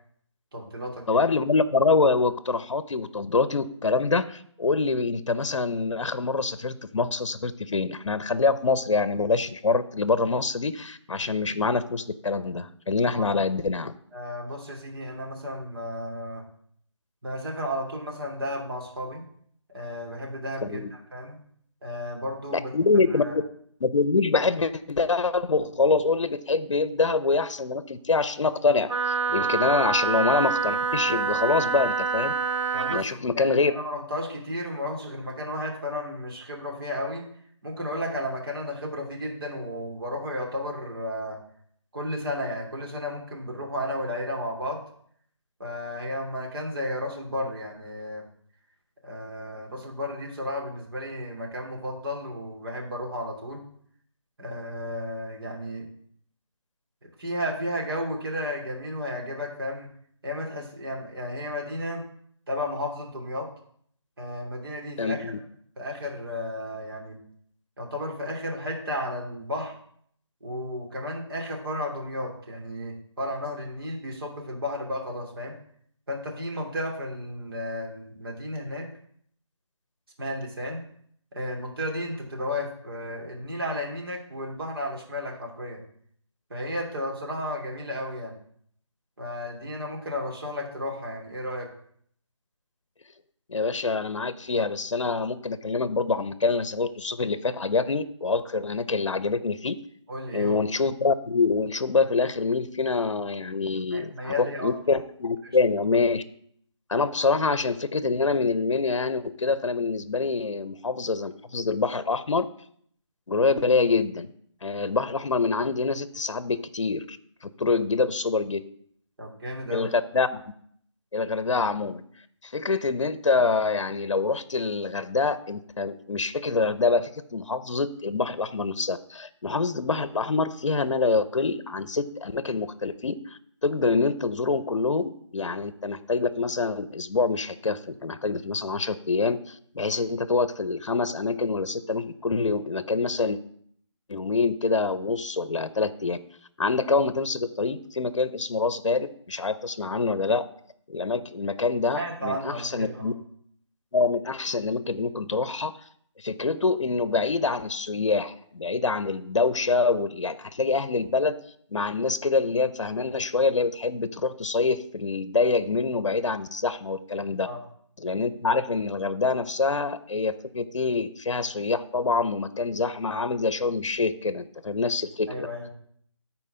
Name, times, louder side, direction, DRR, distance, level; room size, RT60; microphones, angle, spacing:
voice 1, 0.5-1.3 13.1-13.3 14.1-16.4 17.2-19.2 19.7-21.4 21.8-22.7 23.1-23.3 29.4-29.5 32.7-37.2 37.6-41.4 41.9-44.8 45.6-48.2 49.0-53.6 54.4-55.9 57.2-59.9 60.2-62.0 62.5-63.5 64.2-65.3 65.8-67.2 67.8-69.7 70.4-75.5 76.1-78.9 80.2-80.8 81.3-85.8 86.5-88.3 89.2-91.7 100.1-100.6 103.9-104.7 119.2-119.9 151.9-153.1 167.5-167.6 175.3-175.7, left 1 dB, 50° right, -1 dB, 2.7 m, -33 dB
voice 2, 1.1-13.9 20.6-20.9 22.5-23.2 23.8-32.3 32.9-33.7 65.0-65.4 93.5-99.8 100.3-106.2 106.9-112.5 113.3-114.3 114.6-117.2 117.4-118.6 119.7-120.4 121.1-122.0 122.4-133.2 133.6-143.4 144.1-146.2 146.6-150.5 150.9-153.1 153.9-155.7 156.2-161.4 161.7-167.5 168.0-175.5, left 4 dB, 70° left, 14 dB, 0.7 m, -25 dB
Wind instrument woodwind instrument, 28.9-33.1, right 5 dB, 75° right, 0.4 m, -26 dB
12.5 x 4.5 x 5.6 m, 0.64 s
figure-of-eight pair, 165°, 16 cm